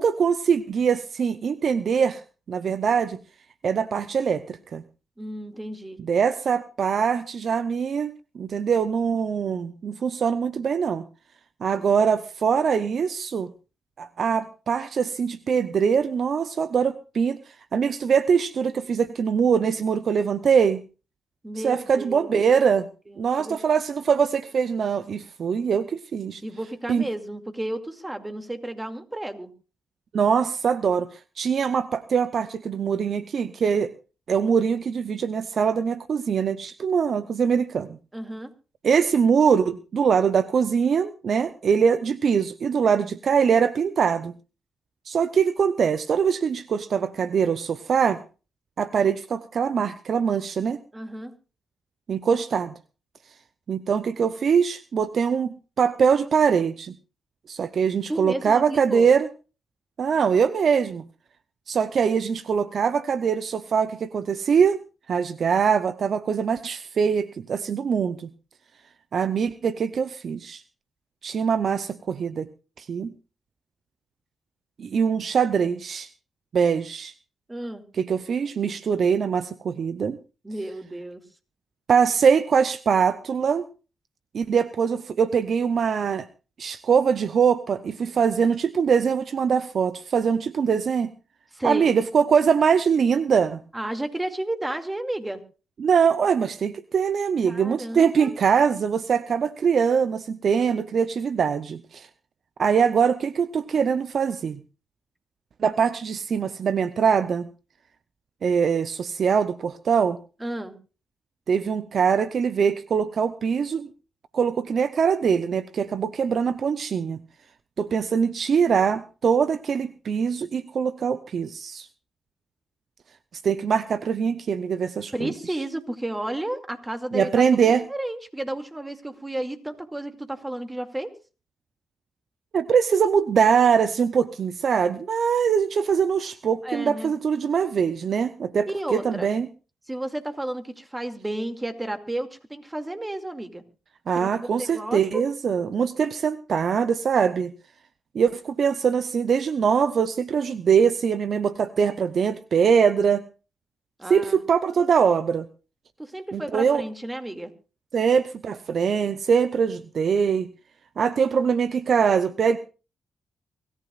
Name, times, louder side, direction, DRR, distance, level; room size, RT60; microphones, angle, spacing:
voice 1, 0.0-2.2 2.5-3.2 3.6-4.8 6.0-11.1 11.6-13.5 14.0-17.4 17.7-20.8 21.6-22.9 23.2-26.4 26.9-27.0 30.1-33.9 34.3-38.0 38.8-44.3 45.1-48.2 48.8-50.8 52.1-52.7 53.7-56.9 57.5-59.3 60.0-61.1 61.7-64.8 65.1-68.3 69.1-70.6 71.2-72.5 72.8-73.1 74.8-76.1 76.5-77.1 78.0-80.2 81.9-83.7 84.3-86.3 86.6-91.1 91.6-93.6 95.8-102.1 102.6-104.6 105.6-107.5 108.4-110.2 111.5-113.9 114.3-117.2 117.8-121.9 123.4-125.3 127.1-127.8 132.5-139.5 144.1-147.5 148.1-153.2 154.1-155.5 156.3-156.8 157.9-160.5 161.0-162.6, right 6 dB, 65° right, 14 dB, 0.6 m, -23 dB
voice 2, 5.2-6.0 21.4-22.4 23.1-23.6 26.4-29.5 38.1-38.5 50.9-51.3 58.1-59.1 77.5-77.8 80.4-81.2 91.5-92.0 93.7-95.4 97.5-98.4 110.4-110.8 125.1-127.4 127.9-131.1 136.6-137.1 138.7-139.3 139.9-143.6 144.1-145.2 154.0-154.4 156.0-157.5, right 1 dB, 20° right, 7 dB, 2.3 m, -32 dB
24.5 x 14.5 x 2.4 m, 0.33 s
supercardioid pair, 55°, 0 cm